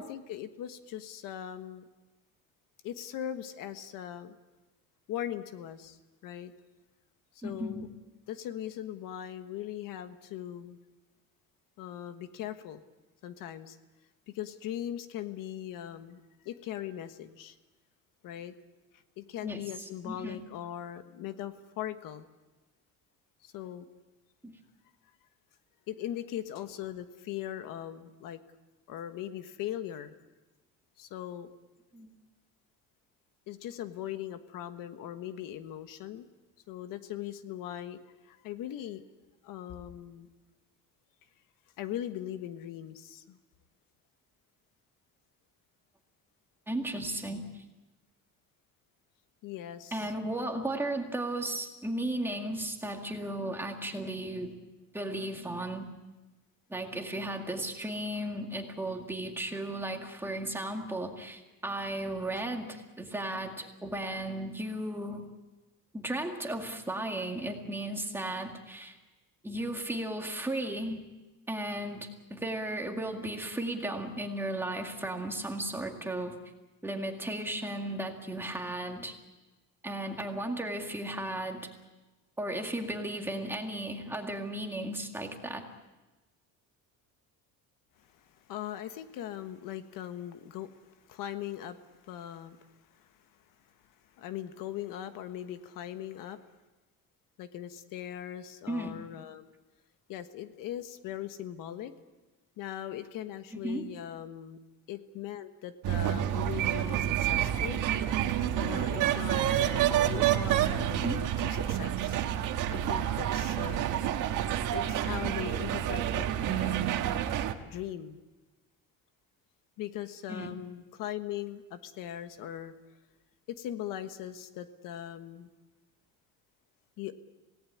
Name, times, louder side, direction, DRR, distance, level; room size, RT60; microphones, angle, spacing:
voice 1, 0.0-1.8 2.8-4.3 5.1-6.5 7.3-7.9 8.3-10.8 11.8-12.8 13.2-13.8 14.3-17.6 18.2-18.5 19.2-22.3 23.4-23.8 25.9-28.4 28.9-30.1 31.0-31.5 33.5-36.3 36.7-38.0 38.2-39.0 39.4-40.3 41.8-43.4 49.4-50.1 88.2-90.7 91.0-93.2 94.2-96.4 97.4-99.5 100.1-101.9 102.6-104.6 104.9-107.8 108.5-112.2 112.7-113.9 114.7-117.0 117.7-118.2 119.8-122.7 123.5-125.5 127.0-127.1, left 11 dB, 75° left, 10 dB, 1.4 m, -40 dB
voice 2, 7.4-7.9 19.4-19.6 20.0-20.4 24.4-24.5 31.9-32.1 46.7-47.4 49.9-54.6 54.9-55.9 56.7-65.2 65.9-69.0 69.4-71.0 71.5-76.4 76.8-79.1 79.8-81.7 82.4-85.6 98.7-99.0 103.6-103.9 111.0-111.2 120.3-120.5, right 1 dB, 5° right, 2 dB, 2.1 m, -35 dB
sound 1, 105.8-117.5, right 11 dB, 65° right, 1.6 m, -29 dB
27.5 x 18.0 x 8.6 m, 1.1 s
cardioid pair, 175°, 33 cm